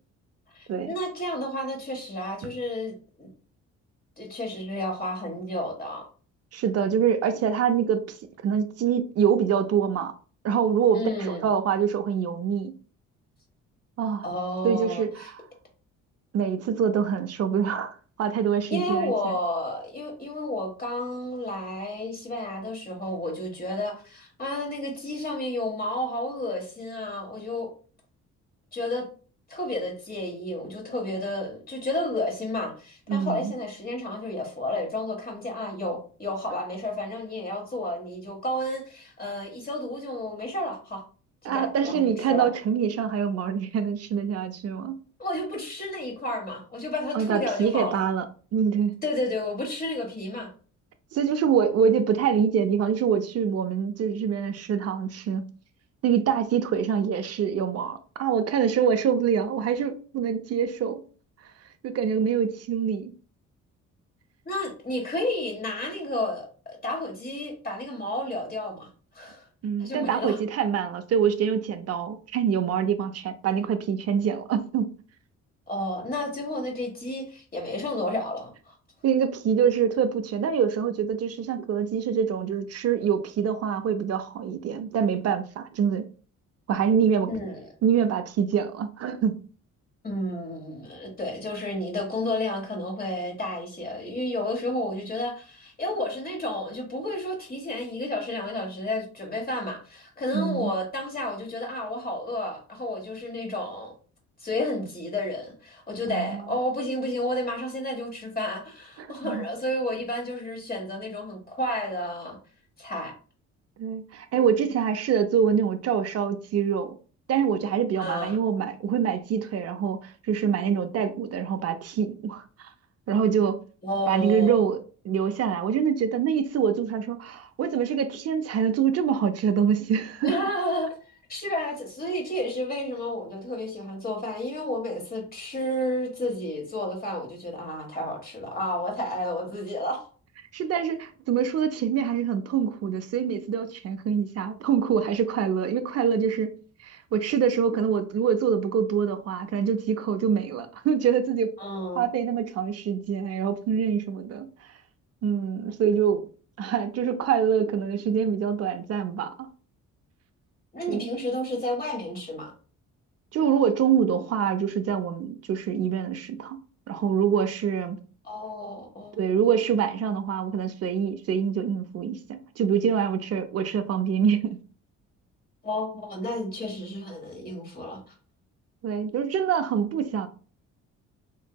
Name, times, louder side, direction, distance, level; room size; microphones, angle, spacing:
voice 1, 0.5-3.3 4.2-6.0 10.9-11.4 14.2-15.3 18.7-27.7 28.7-29.0 29.5-41.0 41.4-42.5 45.2-48.0 49.0-50.5 64.4-68.9 69.1-69.4 69.8-70.4 75.7-78.7 87.3-87.6 90.0-103.9 104.4-112.4 112.8-113.1 118.0-118.4 123.8-124.6 130.2-140.1 151.6-152.1 160.7-162.5 168.2-169.2 175.6-178.0, left 1 dB, 30° left, 1.3 m, -31 dB
voice 2, 6.5-8.2 8.4-10.1 10.4-12.7 14.0-14.3 14.6-15.4 16.3-19.4 33.1-33.5 41.4-44.9 47.1-48.3 48.5-48.9 51.1-55.5 56.0-61.0 61.8-63.1 69.6-74.9 79.0-86.1 86.7-87.3 87.8-89.4 100.3-100.7 106.1-106.4 109.0-109.5 113.8-117.0 117.3-122.7 123.1-123.6 124.1-124.8 125.0-130.3 140.5-146.5 146.8-151.5 152.0-154.5 155.2-156.3 156.6-159.5 160.9-161.1 163.3-166.6 166.9-168.0 169.2-174.6 178.8-180.3, right 7 dB, 55° right, 0.5 m, -25 dB
3.8 x 2.6 x 2.2 m
cardioid pair, 90°, 30 cm